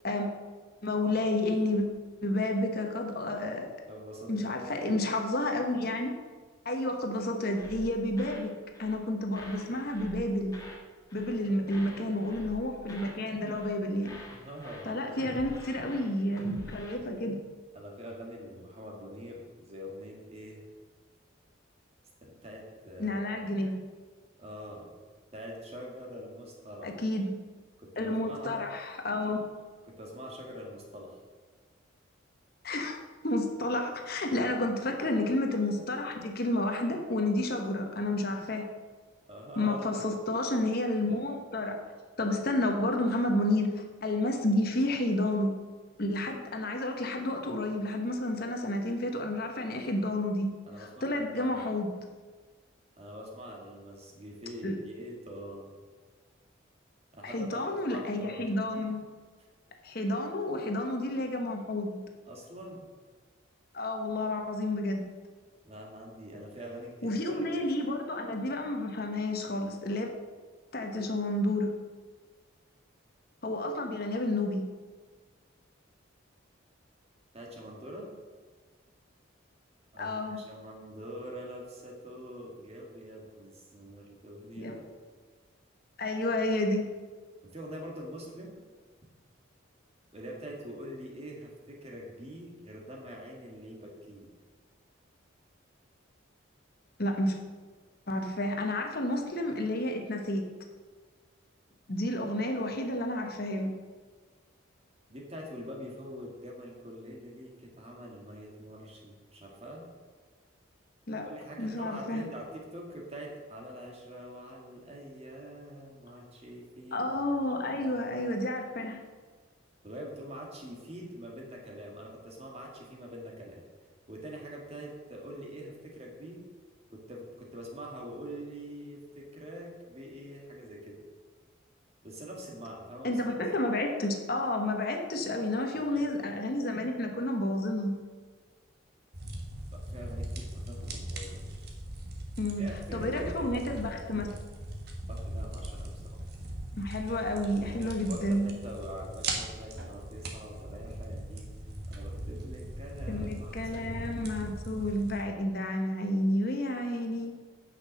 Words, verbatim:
مولاي إني ببابك قد آه، طب مش بسطت عارفة، مش يدي. حافظاها قوي يعني. أيوة قد بسطت يدي، هي ببابك، أنا كنت ب- بسمعها ببابل. بابل الم- المكان، بقول إن هو في المكان ده اللي هو بابل يعني. فلا، في أغاني كتير قوي مكيفة كده. انا في اغاني لمحمد منير زي اغنيه ايه، است- بتاعت اه نعناع الجنين. آه، بتاعت شجر المصطلح. أكيد. كنت بسمعها، المقترح أو كنت بسمعها شجر المصطلح. مصطلح. لا، أنا كنت فاكرة إن كلمة المصطلح دي كلمة واحدة، وإن دي شجرة أنا مش عارفاها. ما اه فصصتهاش إن هي المصطلح. طب استنى، برضه محمد منير، المسجي في حيضانه. لحد انا عايزه اقول لك، لحد وقت قريب، لحد مثلا سنه سنتين فاتوا، انا مش عارفه يعني ايه حيضانه دي. انا بسمع طلعت جمع حيطان. حوض. انا بسمع المسجي في حيطان. لحد ما حيطان بسمع ولا هي حيطان حيضان؟ حيضانه وحيضانه دي اللي هي جمع حوض. اصلا. اه والله العظيم بجد. لا انا عندي، انا في اغاني كتير وفي كده. اغنيه ليه برضه، انا دي بقى ما بفهمهاش خالص، اللي هي بتاعت شمندورة. هو اصلا بيغنيها بالنوبي. بتاعت شمندورة. قصدك اه. شمندورة لابسة توب يا ابيض والسمر يب. دنيا. ايوه هي دي. وفي اغنية برضو المسلم اللي هي بتاعت وقول لي ايه هفتكرك بيه غير دمع عيني اللي يبكيني. لا مش عارفاها، انا عارفه المسلم اللي هي اتنسيت. دي الاغنيه الوحيده اللي انا عارفاها له. دي بتاعت والباب يفوت جمل كل اللي ليك اتعمل المية مرشي، مش عارفها. اقول لك لا حاجة مش طالعة ترند على عارفاها. التيك توك بتاعت على العشرة وعلى الايام ما عادش يفيد. اه ايوه ايوه دي عارفاها. وهي بتقول ما عادش يفيد ما بيننا كلام، انا كنت اسمعها ما عادش في ما بيننا كلام. وتاني حاجه بتاعت قول لي ايه هفتكرك بيه، كنت كنت بسمعها وقول لي افتكرك بايه، حاجه زي كده. بس نفس المعنى، فاهم انت بس انت قصدي. ما بعدتش، اه ما بعدتش قوي، انما في اغنيه اغاني زمان احنا كنا مبوظينها. لا في اغاني كتير كنا كنا بنبوظها. في مم. في طب ايه اغنيه رايك في برضو. اغنيه البخت مثلا؟ بخت ده انا بعشقها بصراحه. حلوه قوي، حلوه جدا. برضو حته عجباني قوي بتاعت هتصحى تلاقيني انا بكتب لك كلام اللي معسول. الكلام معسول بعيد عن عيني ويا عيني.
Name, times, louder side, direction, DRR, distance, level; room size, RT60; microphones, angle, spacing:
voice 1, 0.8-1.9 2.2-3.7 4.3-6.1 6.6-8.5 8.8-10.5 11.1-14.1 14.9-17.4 23.0-23.8 26.8-27.4 28.0-29.5 32.6-38.6 39.6-41.8 42.2-45.5 46.0-52.0 54.6-54.8 57.2-59.0 59.8-62.0 63.7-65.1 67.0-70.1 70.7-71.7 73.4-74.6 80.0-80.4 84.6-84.8 86.0-86.9 97.0-97.4 98.1-100.4 101.9-103.7 111.1-111.3 111.6-112.2 116.9-119.0 133.0-138.0 142.4-144.3 146.7-148.5 153.1-157.3, left 1 dB, 50° left, 3 dB, 1.1 m, -30 dB
voice 2, 3.9-4.7 11.4-12.3 14.3-14.9 17.7-20.6 22.2-23.2 24.4-24.9 25.3-26.9 27.8-28.6 29.8-31.2 34.3-34.6 39.3-40.0 50.6-51.6 53.0-55.7 57.1-58.4 62.3-62.9 65.6-67.4 77.3-78.1 79.9-84.8 87.4-88.6 90.1-94.3 105.1-109.8 111.2-117.3 117.8-118.0 119.8-123.6 124.1-126.4 126.9-131.0 132.0-133.2 135.7-136.4 139.7-141.4 142.6-143.3 145.1-145.9 148.1-151.5 151.9-154.2, equal, 30° right, -1 dB, 2.0 m, -44 dB
sound 1, 7.6-8.5 8.7-9.0 9.3-10.8 11.1-11.4 11.7-13.2 13.5-13.8 14.0-17.0, left 1 dB, 15° left, 1.4 m, -47 dB
sound 2, 139.1-155.2, right 1 dB, 50° right, 1.4 m, -39 dB
9.6 x 6.1 x 6.4 m, 1.4 s
head